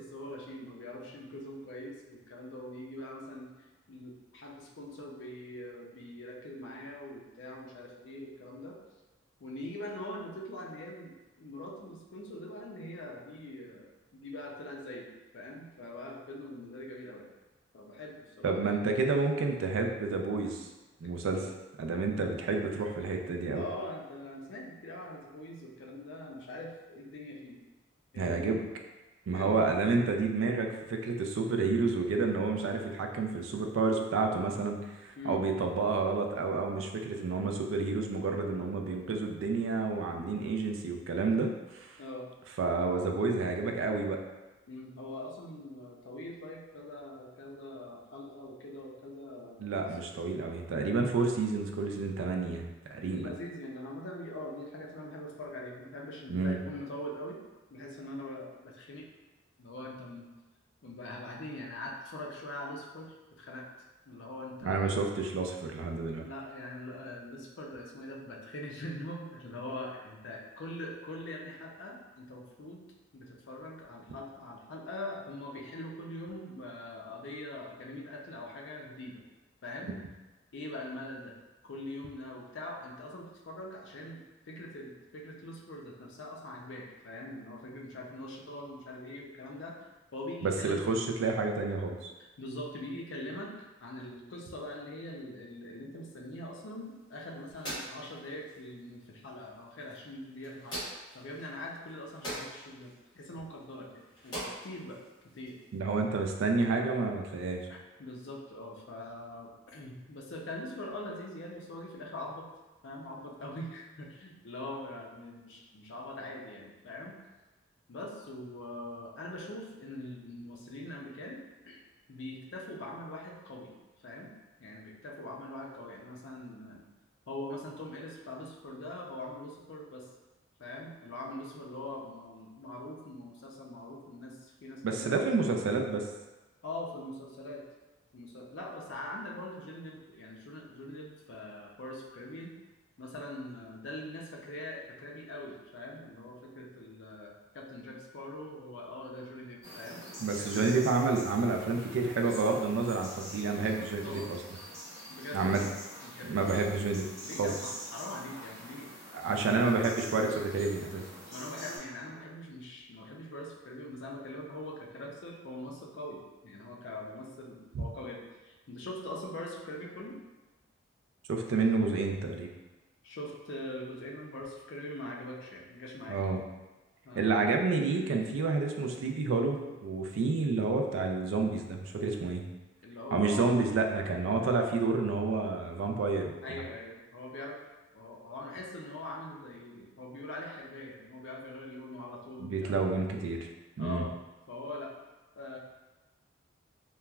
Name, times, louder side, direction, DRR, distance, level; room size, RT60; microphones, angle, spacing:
voice 1, 0.0-3.5 3.9-8.8 9.4-17.3 17.7-18.8 21.3-21.5 22.8-22.9 23.5-27.6 28.1-28.5 29.3-29.7 35.2-35.4 42.0-42.3 44.7-49.6 50.0-50.1 53.1-57.4 57.7-59.1 59.6-60.3 60.8-63.7 64.1-65.0 66.2-72.9 73.1-79.2 79.6-79.9 80.5-81.3 81.6-89.7 90.1-90.8 92.4-93.5 93.8-105.0 105.3-105.6 107.7-112.5 112.8-117.2 117.9-121.8 122.1-123.7 124.0-124.3 124.6-126.9 127.3-130.1 130.6-135.3 136.6-137.6 138.1-142.6 143.0-150.1 150.4-150.6 154.0-154.3 155.1-155.7 156.0-156.6 157.2-159.0 161.3-170.2 173.0-176.2 177.0-177.5 182.8-183.5 186.4-187.6 187.9-192.8 193.8-194.1 194.5-194.9 195.3-195.6, left 1 dB, 70° left, -1 dB, 0.5 m, -43 dB
voice 2, 18.4-20.7 21.0-21.4 21.8-23.6 28.2-28.6 29.3-42.0 42.6-44.2 49.6-52.7 52.9-53.3 56.3-56.6 64.6-66.2 79.9-80.0 90.4-92.1 105.7-107.6 134.8-136.1 150.2-154.4 155.3-155.6 156.2-157.1 157.4-157.5 159.1-161.0 167.7-167.8 171.3-172.5 176.1-176.4 177.2-182.5 183.1-186.6 192.4-193.5 193.8-194.0, right 4 dB, 85° right, 3 dB, 0.3 m, -30 dB
sound 1, 96.8-105.8, equal, 20° left, 1.0 m, -45 dB
sound 2, 149.6-161.8, equal, 15° right, 0.9 m, -46 dB
2.9 x 2.3 x 2.3 m, 1.1 s
head